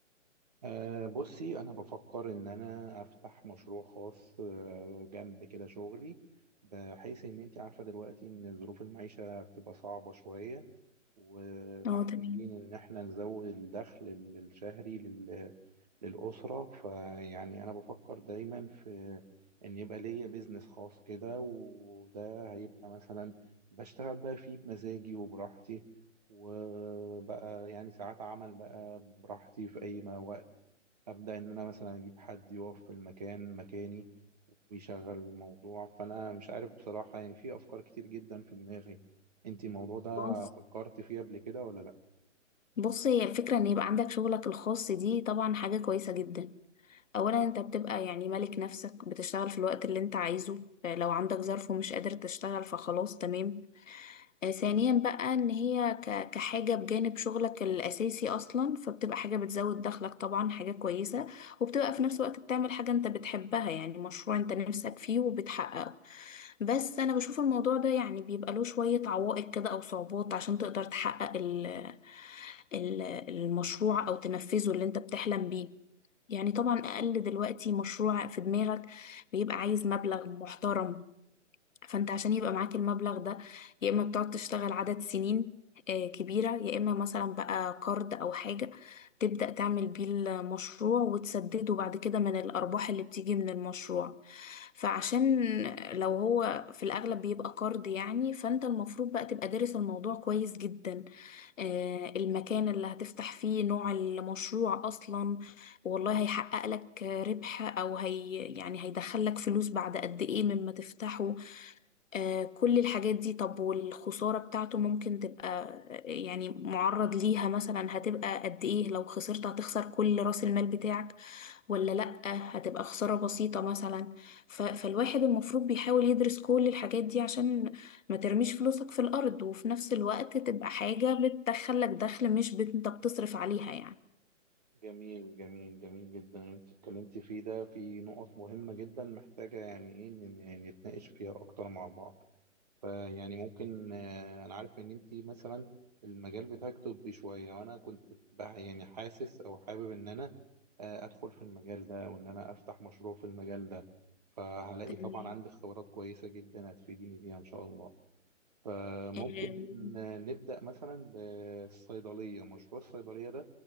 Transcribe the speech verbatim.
أه بصي، أنا بفكر إن أنا أفتح مشروع خاص آه، جنب كده شغلي، بحيث إن أنت عارفة دلوقتي إن ظروف المعيشة بتبقى صعبة شوية، اه تمام. ومحتاجين إن إحنا نزود الدخل الشهري لل- للأسرة. فيعني أنا بفكر دايما في إن يبقى ليا بيزنس خاص كده، وده هيبقى مثلا بشتغل بقى فيه بمزاجي وبراحتي، وبقى يعني ساعات عمل بقى براحتي في أي ما وقت. أبدأ إن أنا مثلا أجيب حد يقف في المكان مكاني ويشغل الموضوع. فأنا مش عارف بصراحة، يعني في أفكار كتير جدا في دماغي. أنتي الموضوع ده بص فكرت فيه قبل كده ولا لأ؟ بص هي الفكرة ان يبقى عندك شغلك الخاص دي طبعا حاجة كويسة جدا. اولا انت بتبقى يعني مالك نفسك، بتشتغل في الوقت اللي انت عايزه، لو عندك ظرف ومش قادر تشتغل فخلاص تمام. آه، ثانيا بقى ان هي ك- كحاجة بجانب شغلك الاساسي اصلا، فبتبقى حاجة بتزود دخلك، طبعا حاجة كويسة. وبتبقى في نفس الوقت بتعمل حاجة انت بتحبها، يعني مشروع انت نفسك فيه وبتحققه. بس انا بشوف الموضوع ده يعني بيبقى له شوية عوائق كده او صعوبات عشان تقدر تحقق ال- ال- المشروع او تنفذه اللي انت بتحلم بيه. يعني طبعا اقل دلوقتي مشروع في دماغك بيبقى عايز مبلغ محترم. فانت عشان يبقى معاك المبلغ ده، يا اما بتقعد تشتغل عدد سنين آه، كبيرة، يا اما مثلا بقى قرض او حاجة تبدأ تعمل بيه المشروع وتسدده بعد كده من الارباح اللي بتيجي من المشروع. فعشان لو هو في الاغلب بيبقى قرض يعني، فانت المفروض بقى تبقى دارس الموضوع كويس جدا. آه، المكان اللي هتفتح فيه، نوع المشروع اصلا، والله هيحقق لك ربح او هي يعني هيدخل لك فلوس بعد قد ايه مما تفتحه. آه، كل الحاجات دي. طب والخسارة بتاعته ممكن تبقى آه، يعني معرض ليها مثلا هتبقى قد ايه؟ لو خسرت هتخسر كل رأس المال بتاعك ولا لأ هتبقى خسارة بسيطة مثلا؟ ف- فالواحد المفروض بيحاول يدرس كل الحاجات دي عشان ما ترميش فلوسك في الأرض، وفي نفس الوقت تبقى حاجة بتدخلك دخل، مش بت- انت بتصرف عليها يعني. جميل جميل جميل جدا. أنت اتكلمتي فيه ده في نقط مهمة جدا، محتاجة يعني إيه ن- يعني نتناقش فيها أكتر مع بعض. فيعني ممكن آه، أنا عارف إن أنت مثلا المجال بتاعك طبي شوية، وأنا كنت بقى يعني حاسس أو حابب إن أنا آه، أدخل في المجال ده، وإن أنا أفتح مشروع في المجال ده. فهلاقي طبعا تمام. عندي خبرات كويسة جدا هتفيديني بيها إن شاء الله. فممكن آم، آه، نبدأ مثلا بالصيدلية، مشروع الصيدلية ده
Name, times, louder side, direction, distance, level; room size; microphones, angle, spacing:
voice 1, 0.6-6.2 6.6-10.7 11.2-15.5 16.0-19.2 19.6-23.4 23.7-25.9 26.3-30.5 31.1-34.1 34.7-39.0 39.4-42.0 134.8-142.2 142.8-145.7 146.0-148.0 148.3-150.3 150.8-153.9 154.4-157.9 158.6-163.5, right 4 dB, 30° right, 1.3 m, -43 dB
voice 2, 11.8-12.5 40.2-40.5 42.8-46.6 46.9-75.7 76.3-81.1 81.8-85.6 85.9-111.7 112.1-133.9 155.0-155.3 159.2-159.9, left 7 dB, 85° left, 1.2 m, -32 dB
25.5 x 19.0 x 7.7 m
hypercardioid pair, 180°, 38 cm